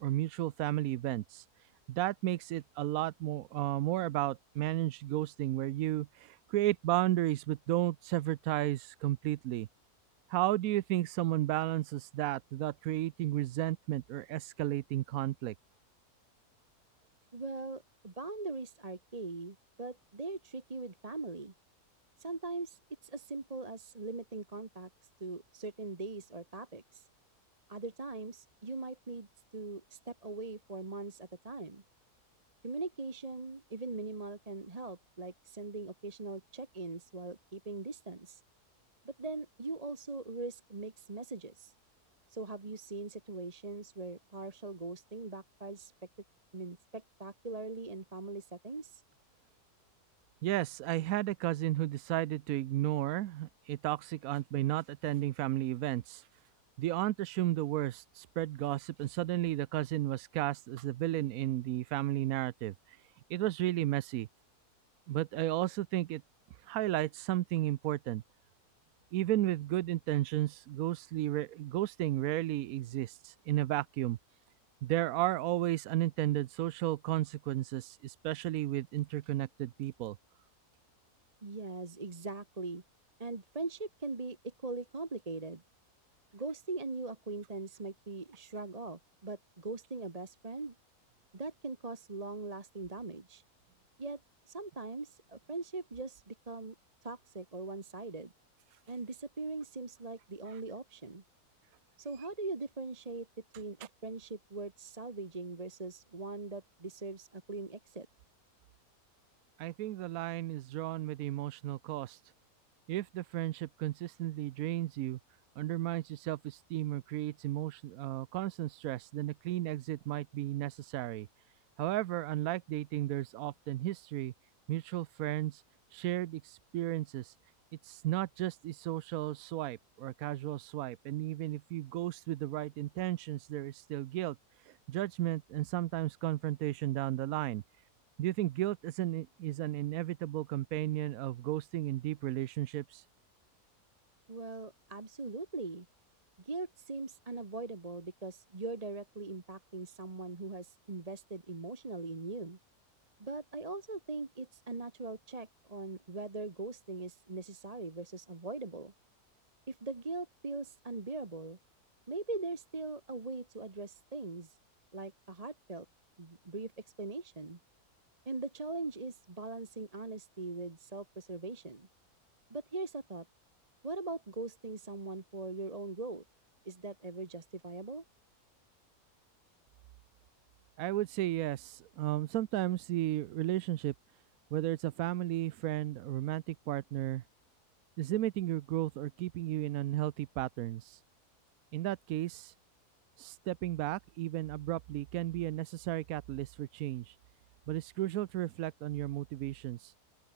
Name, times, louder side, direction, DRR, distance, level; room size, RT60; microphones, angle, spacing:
voice 1, 0.0-1.4 1.9-9.7 10.3-15.5 50.4-56.2 56.8-62.7 63.3-64.3 65.1-66.2 66.7-68.2 69.1-74.2 74.8-80.2 109.6-112.2 112.9-115.2 115.6-121.3 121.8-124.3 124.7-125.6 125.9-127.3 127.9-134.4 134.9-137.6 138.2-143.0 180.8-183.9 184.5-187.2 188.0-191.0 191.7-192.5 193.2-197.0 197.7-199.8, right 14 dB, 70° right, 1.0 m, -33 dB
voice 2, 17.3-21.5 22.2-24.9 25.2-27.1 27.7-29.3 29.5-31.8 32.6-38.4 39.0-41.7 42.3-45.9 46.5-49.0 81.4-82.8 83.2-85.6 86.3-90.7 91.3-93.4 94.0-94.2 94.5-96.7 97.0-98.3 98.9-101.2 102.0-103.3 103.5-108.1 144.3-145.9 146.4-152.6 153.2-158.9 159.7-161.6 162.1-164.6 164.9-165.8 166.2-167.6 168.2-171.9 172.5-173.3 173.8-176.2 176.6-178.0, right 3 dB, 25° right, 1.4 m, -41 dB
open air
omnidirectional pair, 1.6 m